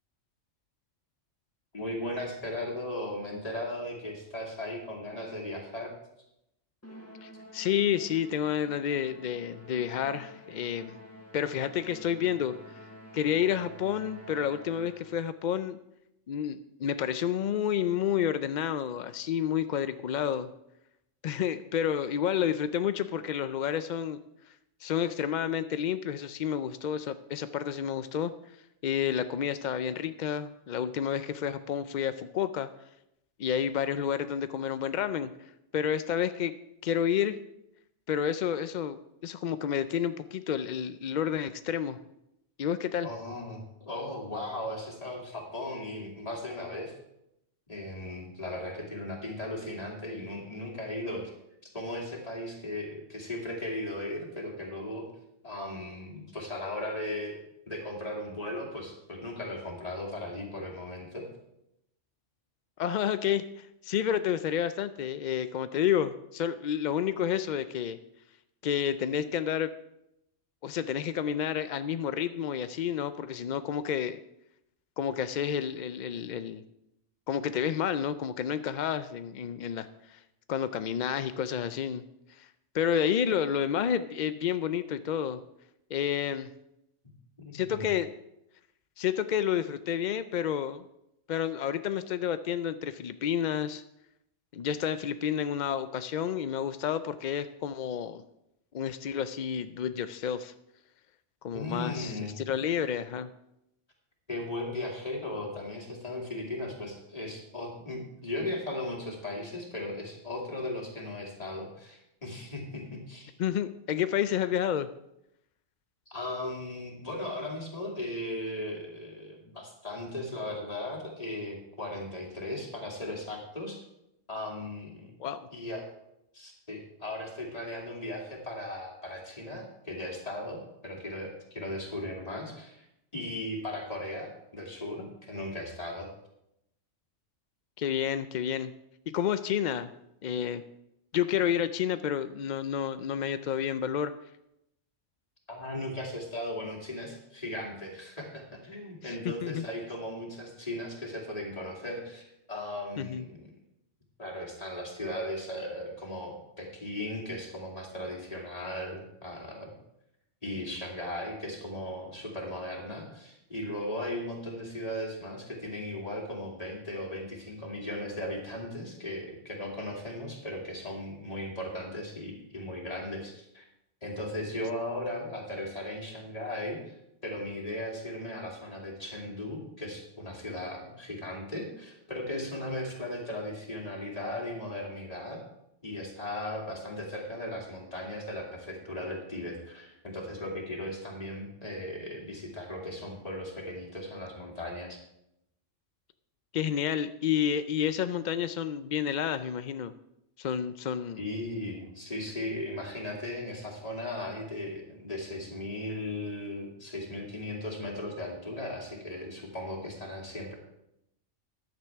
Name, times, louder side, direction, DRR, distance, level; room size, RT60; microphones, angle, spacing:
voice 1, 1.7-5.9 43.0-46.9 47.7-51.3 51.7-55.1 55.4-57.4 57.7-61.3 87.4-87.9 101.5-102.4 104.3-113.3 116.1-123.9 124.3-125.1 125.5-125.8 126.3-132.8 133.1-136.1 145.5-153.5 154.2-159.7 160.4-173.6 174.0-176.9 177.2-185.4 185.8-195.0 201.2-210.5, left 1 dB, 30° left, -2 dB, 2.6 m, -37 dB
Musical instrument, 6.8-15.3, equal, 10° left, 1.1 m, -49 dB
voice 2, 7.2-11.0 11.3-12.6 13.1-15.8 16.3-20.5 21.2-24.2 24.8-28.3 28.8-32.7 33.4-35.3 35.7-36.5 36.8-37.4 38.1-42.0 42.6-43.1 62.8-68.0 68.6-69.8 70.6-74.2 75.0-76.6 77.3-80.2 80.5-82.0 82.4-82.5 82.7-85.4 85.9-86.5 87.5-88.1 89.0-90.9 91.3-93.8 94.5-98.2 98.7-100.5 101.4-103.3 113.4-114.9 125.2-125.5 137.8-138.7 139.1-139.9 140.2-140.6 141.1-144.1 149.0-149.2 149.4-149.7 153.0-153.2 196.5-199.9 200.4-201.2, left 9 dB, 75° left, 12 dB, 0.4 m, -30 dB
14.5 x 10.5 x 3.5 m, 0.82 s
omnidirectional pair, 1.3 m